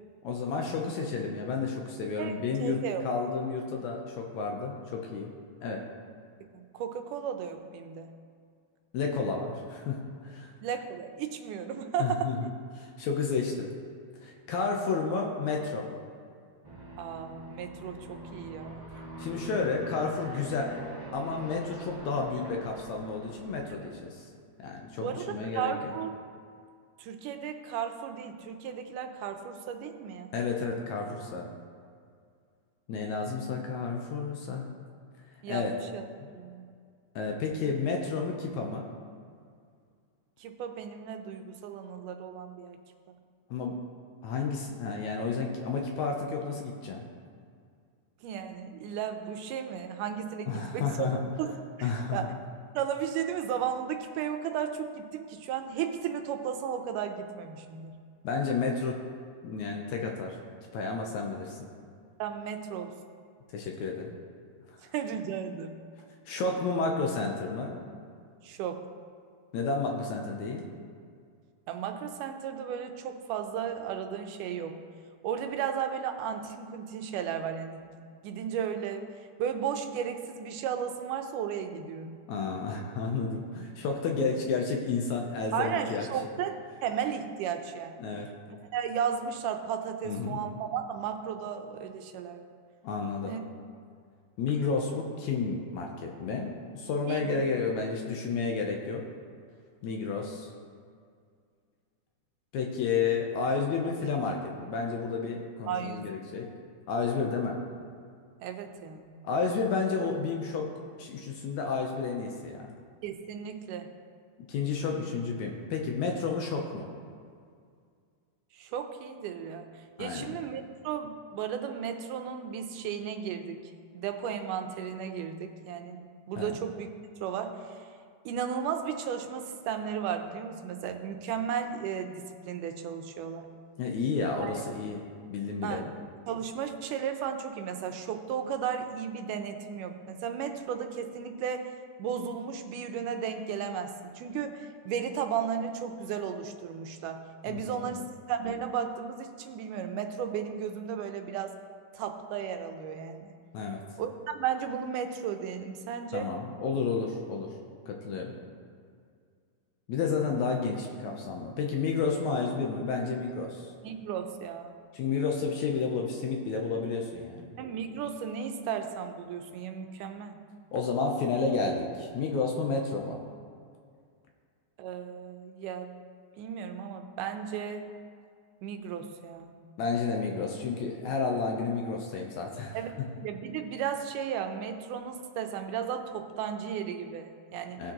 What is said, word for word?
O zaman şoku seçelim ya. Ben de şoku seviyorum. Benim Şey de yurt, yok. kaldığım yurtta da şok vardı. Çok iyi. Evet. Coca-Cola da yok benim de. Lekola var. Black Cola. İçmiyorum. Şoku seçtim. Carrefour mu? Metro mu? Aa, metro çok iyi ya. Şimdi şöyle, Carrefour güzel ama metro çok daha büyük ve kapsamlı olduğu için metro diyeceğiz. Yani Bu çok arada düşünmeye gerek Carrefour, yok. Türkiye'de Carrefour değil, Türkiye'dekiler Carrefour'sa değil mi ya? Evet evet, Carrefour'sa. Ne lazımsa Carrefour'sa. Yanlış Evet. hatırlıyorum. Ee, peki metro mu Kipa mı? Kipa benimle duygusal anıları olan bir yer Kipa. Ama hangisi? Ha, yani o yüzden ki- ama Kipa artık yok, nasıl gideceğim? Yani illa bu şey mi? Hangisine gitmek zorundasın? Ya, sana bir şey değil mi? Zamanında Kipa'ya o kadar çok gittim ki şu an hepsini toplasan o kadar gitmemişimdir. Bence metro yani tek atar Kipa'ya ama sen bilirsin. Ben metro olsun. Teşekkür ederim. Rica ederim. Şok mu Makro Center mı? Şok. Neden Makro Center değil? Ya Makro Center'da böyle çok fazla aradığın şey yok. Orada biraz daha böyle antin kuntin şeyler var yani. Gidince öyle böyle boş gereksiz bir şey alasın varsa oraya gidiyorum. Aa, anladım. Şokta gerçek, gerçek insan elzem Aynen ihtiyaç. şokta temel ihtiyaç yani. Evet, Mesela yazmışlar hı patates, hı, soğan falan da makroda öyle şeyler. anladım. Evet. Migros mu Kim Market mi? Sormaya Migros. gerek yok. Bence hiç düşünmeye gerek yok. Migros. Peki A yüz bir mi Fila Market mi? Bence burada bir konuşmamız A yüz bir. gerekecek. A yüz bir değil mi? Evet yani. A yüz bir bence o BİM şok üçlüsünde A yüz bir en iyisi yani. Kesinlikle. İkinci şok, üçüncü BİM. Peki metro mu şok mu? Şok iyidir ya. Ya şimdi Aynen. metro, bu arada metronun biz şeyine girdik. Depo envanterine girdik. Yani burada Evet. çok büyük metro var. İnanılmaz bir çalışma sistemleri var biliyor musun? Mesela mükemmel e, disiplinde çalışıyorlar. Ya iyi ya, orası iyi. Bildim bile. Ha, çalışma şeyleri falan çok iyi. Mesela şokta o kadar iyi bir denetim yok. Mesela metroda kesinlikle bozulmuş bir ürüne denk gelemezsin. Çünkü veri tabanlarını çok güzel oluşturmuşlar. Ya biz onların sistemlerine baktığımız için bilmiyorum. Metro benim gözümde böyle biraz tapta yer alıyor yani. Evet. O yüzden bence bunu metro diyelim. Sence? Tamam. Olur olur olur. Katılıyorum. Bir de zaten daha geniş bir kapsamda. Peki Migros mu A yüz bir mi? Bence Migros. Migros ya. Çünkü Migros'ta bir şey bile bulabiliyorsun. Simit bile bulabiliyorsun yani. Hem Migros'ta ne istersen buluyorsun ya mükemmel. O zaman finale geldik. Migros mu Metro mu? Ee, ya bilmiyorum ama bence Migros ya. Bence de Migros. Çünkü her Allah'ın günü Migros'tayım zaten. Evet ya bir de biraz şey ya metro nasıl desem biraz daha toptancı yeri gibi. Yani Evet.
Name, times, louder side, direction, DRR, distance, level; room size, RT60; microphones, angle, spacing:
voice 1, 0.2-5.3 5.6-5.8 8.9-10.5 12.0-12.4 12.7-13.7 14.2-16.0 19.2-20.8 21.1-24.3 24.6-25.9 30.3-31.5 32.9-34.7 35.5-35.7 36.2-36.3 37.2-38.9 43.5-43.8 44.2-47.0 50.5-51.2 51.8-52.2 58.2-59.0 59.4-60.4 60.7-61.7 63.5-64.1 64.7-64.8 66.3-67.8 69.5-70.6 82.3-86.1 88.0-88.3 90.1-90.4 92.8-93.3 94.4-99.0 99.8-100.5 102.5-106.5 106.9-107.6 109.2-110.7 111.0-112.7 114.5-116.9 120.0-120.3 126.4-126.6 133.8-135.0 135.3-135.9 147.5-148.1 153.5-153.8 156.1-157.5 157.9-158.3 159.9-163.7 164.9-167.5 170.7-173.2 179.8-182.8 187.8-187.9, left 4 dB, 75° left, 1 dB, 2.0 m, -31 dB
voice 2, 2.6-3.0 6.5-8.1 10.6-12.3 17.0-18.8 23.8-23.9 25.0-26.2 27.0-30.3 35.4-36.0 36.3-36.7 40.4-42.8 48.2-51.1 51.4-52.3 52.7-58.0 62.2-63.0 64.9-65.8 68.4-68.9 71.7-74.8 75.2-77.9 78.2-79.1 79.4-82.2 85.5-88.1 88.5-92.5 93.3-93.4 97.1-97.4 105.7-106.1 108.4-109.1 113.0-113.9 118.5-123.6 123.9-126.0 126.3-126.9 127.2-127.8 128.3-133.5 134.4-134.7 135.6-135.9 136.3-141.7 142.0-151.5 151.9-153.3 154.0-156.3 163.8-164.8 167.6-170.4 174.8-175.9 176.4-177.9 178.6-179.6 182.7-187.8, right 8 dB, 85° right, 6 dB, 2.3 m, -34 dB
Aircraft, 16.6-24.0, right 1 dB, 20° right, 1.0 m, -44 dB
17.5 x 6.3 x 3.0 m, 2.2 s
omnidirectional pair, 3.6 m